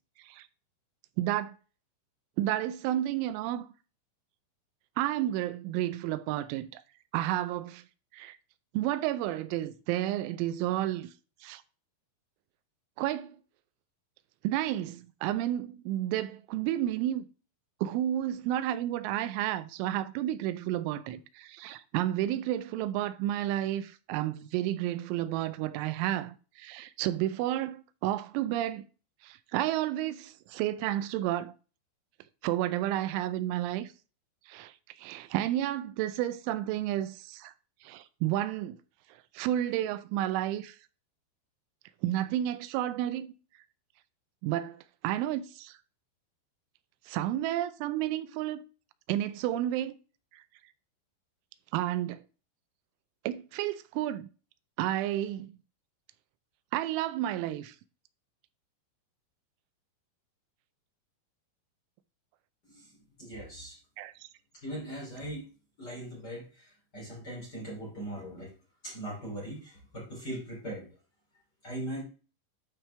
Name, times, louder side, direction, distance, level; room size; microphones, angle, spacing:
voice 1, 1.2-1.6 2.4-3.7 5.0-6.8 7.1-7.8 8.1-8.4 8.7-11.1 11.4-11.6 13.0-13.4 14.4-17.3 17.8-28.8 29.2-31.5 32.4-33.9 34.5-34.7 35.0-37.5 37.8-38.8 39.3-40.8 42.0-43.3 44.4-45.8 47.1-48.6 49.1-49.9 51.7-52.2 53.3-54.3 54.8-55.5 56.7-57.8 64.0-64.1, right 13 dB, 85° right, 3.1 m, -31 dB
voice 2, 63.2-63.8 64.6-65.5 65.8-68.5 68.8-70.9 71.6-72.0, right 1 dB, 25° left, 2.5 m, -40 dB
12.0 x 4.9 x 3.3 m
omnidirectional pair, 5.5 m